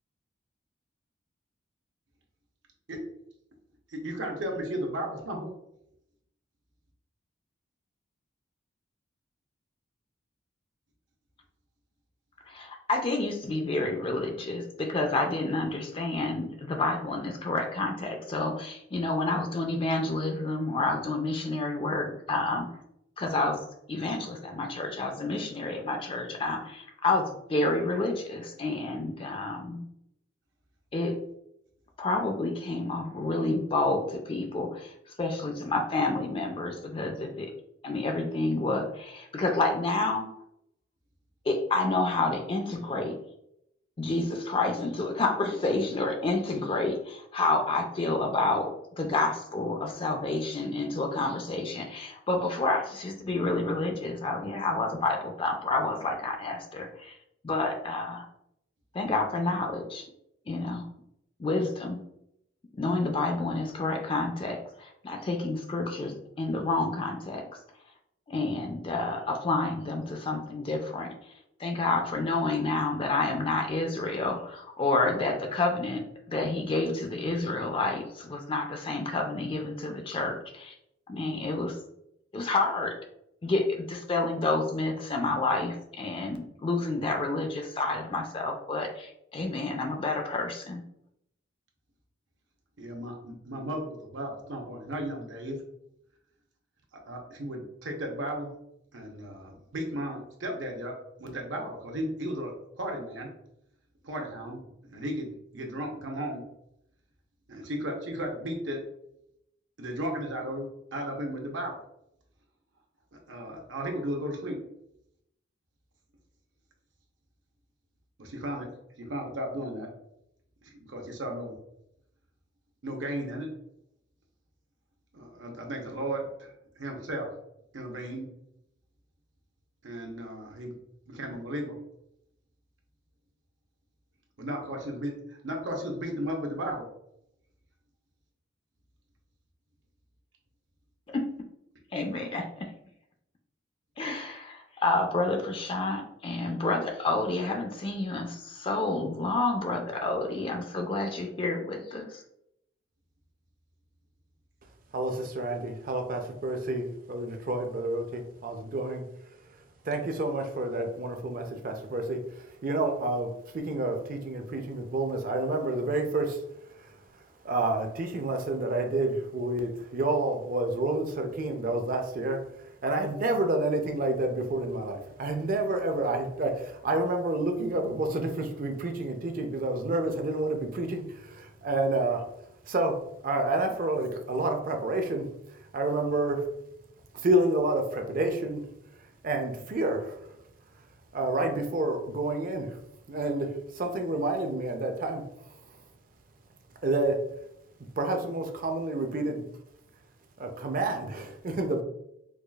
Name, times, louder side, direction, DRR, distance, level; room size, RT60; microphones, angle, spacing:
voice 1, 4.0-5.5 92.8-95.6 96.9-98.5 98.9-103.3 104.0-106.4 107.5-108.8 109.8-111.7 113.1-114.6 118.2-118.7 119.0-119.9 120.6-121.5 122.8-123.5 125.1-127.3 127.7-128.3 129.8-130.7 131.1-131.8 134.4-136.9, right 1 dB, 75° right, 2 dB, 0.8 m, -35 dB
voice 2, 12.5-22.7 23.2-23.6 23.9-29.8 30.9-31.1 32.0-37.5 37.8-40.3 41.4-43.1 44.0-48.7 49.0-57.2 57.4-58.3 58.9-60.1 60.5-60.9 61.4-62.0 62.8-67.4 68.3-71.3 71.6-76.0 76.3-80.7 81.1-81.8 82.3-83.0 83.4-90.8 141.1-141.2 141.9-142.7 144.0-152.2, left 2 dB, 30° left, 3 dB, 0.3 m, -29 dB
voice 3, 154.9-159.1 159.9-166.4 167.4-172.4 172.8-182.2 182.7-182.9 183.2-185.3 185.7-186.4 187.2-188.6 189.2-190.2 191.1-192.8 193.1-193.5 193.8-195.2 196.8-197.2 198.0-199.4 200.4-201.8, right 2 dB, 45° right, 5 dB, 0.5 m, -29 dB
4.7 x 2.3 x 2.3 m, 0.79 s
head